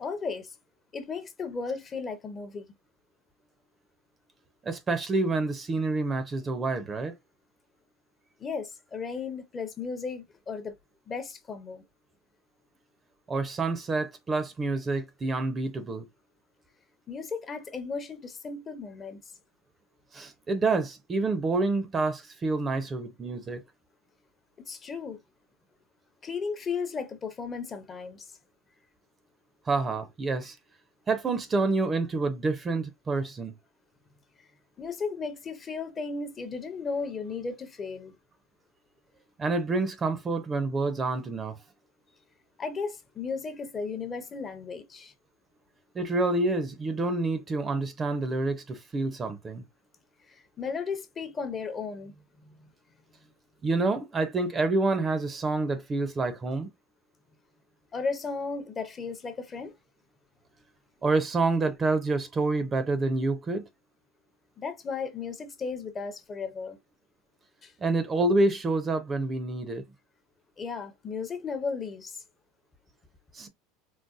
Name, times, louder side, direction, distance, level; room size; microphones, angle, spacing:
voice 1, 0.0-0.5 0.9-2.7 8.4-10.7 11.1-11.8 17.1-19.2 24.7-25.2 26.2-28.3 34.8-38.2 42.6-45.1 50.3-52.1 57.9-59.7 64.6-66.8 67.6-67.7 70.6-72.2, left 5 dB, 25° left, 0.6 m, -35 dB
voice 2, 4.6-7.1 13.3-16.1 20.1-23.6 29.7-30.6 31.1-33.5 39.4-41.6 45.9-49.6 53.6-56.7 61.0-63.6 67.8-69.8 73.3-73.5, right 3 dB, 20° right, 0.5 m, -28 dB
3.9 x 2.1 x 2.4 m
supercardioid pair, 130°, 0 cm